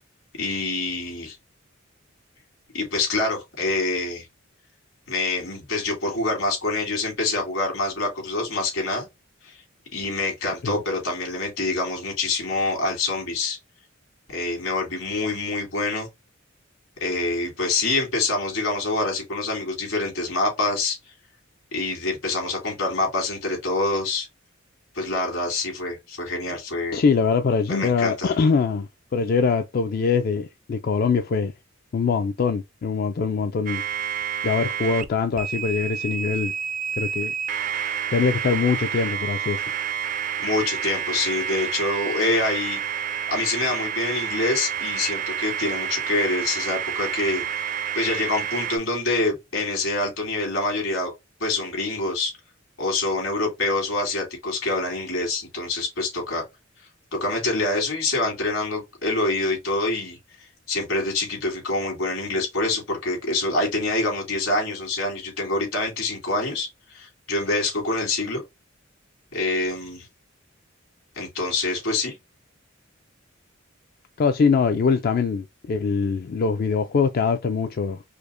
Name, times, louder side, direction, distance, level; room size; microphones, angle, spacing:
voice 1, 0.4-1.4 2.7-4.3 5.1-9.1 9.4-9.6 9.9-13.6 14.3-16.1 17.0-21.0 21.7-24.3 24.9-27.0 27.7-28.3 40.4-42.8 43.3-47.4 47.9-51.1 51.4-52.3 52.8-56.4 57.1-60.2 60.7-68.4 69.3-70.1 71.2-72.2, left 2 dB, 75° left, 2.5 m, -26 dB
voice 2, 26.9-31.5 31.9-33.8 34.4-36.5 37.0-37.3 38.1-39.6 74.2-78.0, left 5 dB, 45° left, 0.3 m, -23 dB
sound 1, 33.7-35.1 35.3-48.8, right 8 dB, 40° right, 0.4 m, -29 dB
5.0 x 2.1 x 2.5 m
head